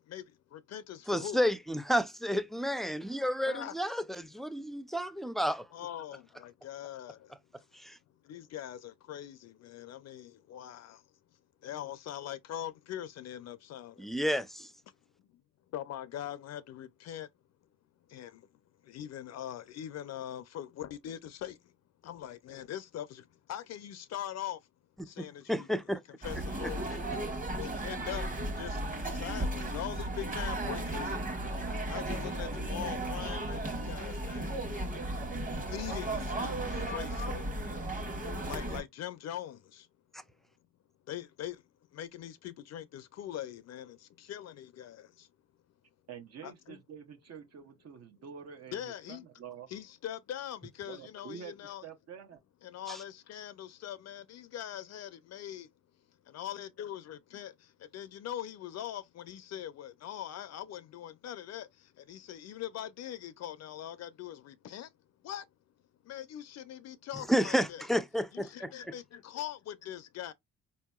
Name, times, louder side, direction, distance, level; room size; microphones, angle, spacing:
voice 1, 0.1-1.4 3.5-3.9 5.7-7.4 8.2-11.0 11.6-14.1 15.7-17.3 18.1-18.5 18.8-21.7 22.0-24.7 25.0-25.7 26.1-27.2 27.6-31.2 31.8-34.9 35.6-37.5 38.5-39.9 41.1-41.6 41.9-45.3 46.4-46.8 48.7-49.3 49.7-51.9 52.6-55.7 56.3-64.9 65.2-65.5 66.0-67.8 68.3-70.3, left 11 dB, 60° left, 0.5 m, -42 dB
voice 2, 1.1-5.7 7.7-8.0 14.0-14.7 25.2-26.0 40.1-40.2 52.9-53.0 67.3-68.9, equal, ahead, 0.4 m, -31 dB
sound 1, 26.2-38.8, right 1 dB, 25° right, 1.2 m, -35 dB
voice 3, 46.1-49.7 50.8-51.5 51.8-52.4, right 8 dB, 55° right, 0.8 m, -47 dB
4.3 x 2.7 x 2.3 m
cardioid pair, 90°, 30 cm